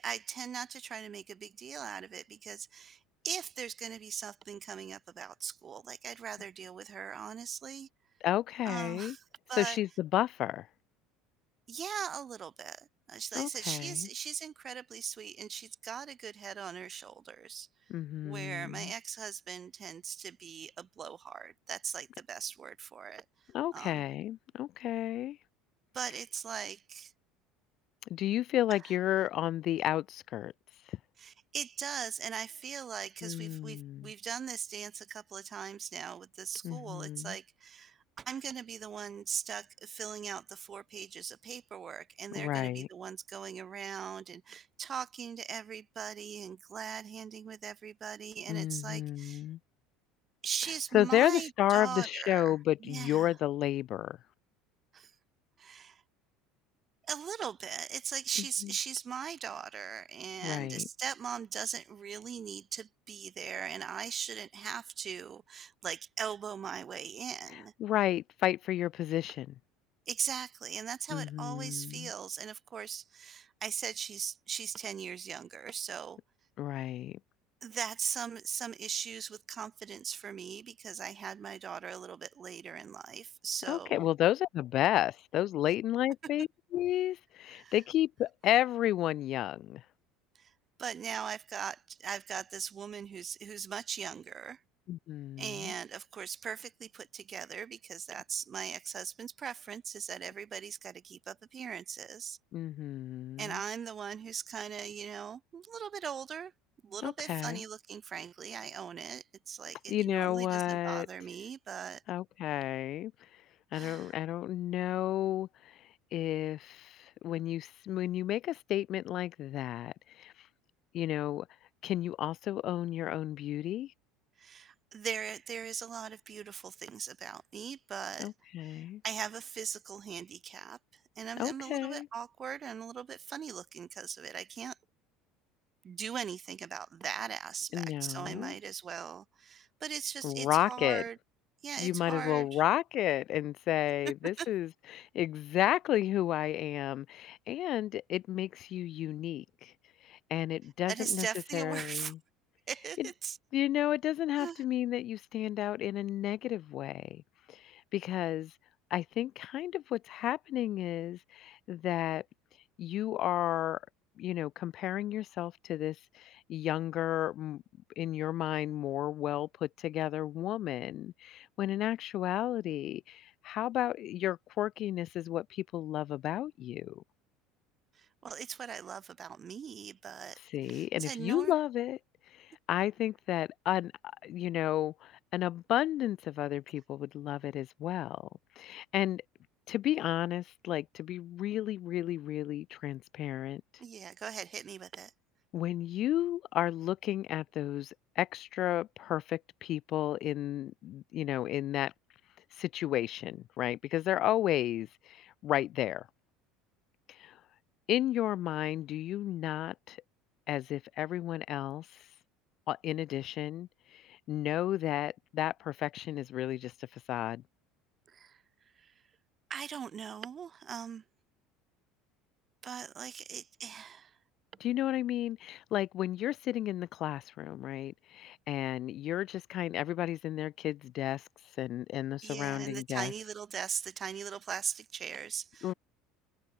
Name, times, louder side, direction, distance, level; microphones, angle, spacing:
voice 1, 0.0-7.9 8.6-10.0 11.7-17.7 18.2-23.2 23.7-24.0 25.9-27.1 28.7-29.3 31.2-49.4 50.4-53.4 54.9-55.1 55.6-56.0 57.0-67.7 70.1-76.2 77.6-84.1 85.7-85.8 86.4-86.5 87.5-87.9 90.4-90.5 90.8-94.6 95.4-102.4 103.4-106.5 106.8-112.0 113.7-114.1 124.4-128.3 128.6-130.8 131.2-134.8 135.8-141.2 141.6-142.6 144.4-144.5 150.9-152.1 152.7-153.4 154.3-154.6 178.0-181.6 193.8-195.1 218.1-218.4 218.8-218.9 219.5-221.0 222.6-224.2 232.2-235.7, right 7 dB, 25° right, 0.4 m, -40 dB
voice 2, 8.2-9.2 9.6-10.7 13.3-14.1 17.9-18.9 23.5-25.4 28.1-30.5 30.9-31.0 33.2-34.1 36.6-37.4 42.4-42.9 48.5-49.6 50.9-54.2 58.6-58.7 60.4-60.9 67.8-69.5 71.1-72.1 76.6-77.2 83.7-89.8 94.9-95.7 102.5-103.6 107.0-107.6 109.9-111.1 112.1-113.1 113.7-115.8 116.1-120.3 120.9-121.5 121.8-123.9 128.2-129.0 131.4-132.1 137.7-138.5 140.2-141.0 141.8-149.7 150.0-151.3 151.5-152.2 153.0-153.1 153.5-157.2 157.5-158.5 158.9-162.2 162.8-163.8 164.2-167.6 168.0-177.0 180.5-182.0 182.3-183.9 184.2-188.2 188.6-189.2 189.7-193.6 195.5-201.9 202.5-206.1 207.1-207.4 207.9-210.0 210.5-211.9 212.7-217.4 224.6-231.2 231.6-233.1 235.6-235.7, left 13 dB, 45° left, 0.6 m, -32 dB
cardioid pair, 150°, 0 cm